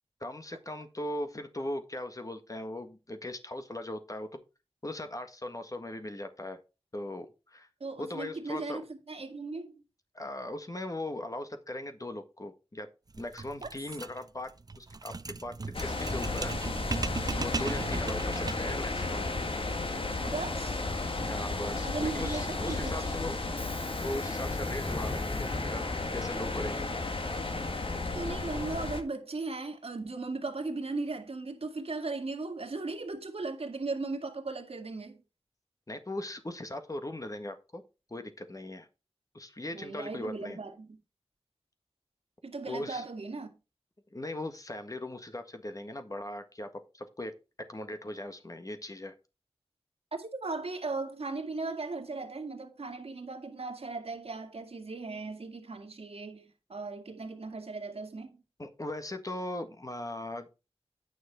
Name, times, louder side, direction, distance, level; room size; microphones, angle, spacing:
voice 1, 0.2-4.3 4.8-6.6 6.9-7.7 8.0-8.8 10.1-12.9 13.2-14.5 14.7-15.5 15.8-16.9 17.3-19.3 21.3-23.3 24.0-26.8 35.9-37.8 38.1-38.9 39.3-40.6 42.6-43.0 44.1-46.7 46.9-47.3 47.7-49.1 58.6-60.5, left 1 dB, 35° left, 1.6 m, -39 dB
voice 2, 7.8-9.8 13.6-13.7 20.2-20.8 21.8-23.1 28.1-35.2 39.7-41.0 42.4-43.5 50.1-56.4 56.7-58.4, right 3 dB, 70° right, 1.9 m, -37 dB
sound 1, 13.1-18.8, right 3 dB, 40° right, 0.5 m, -37 dB
sound 2, 15.7-29.0, left 3 dB, 55° left, 1.5 m, -33 dB
Subway metro underground, 20.0-27.4, left 1 dB, 20° left, 0.6 m, -44 dB
9.3 x 6.2 x 4.4 m
wide cardioid pair, 50°, 11 cm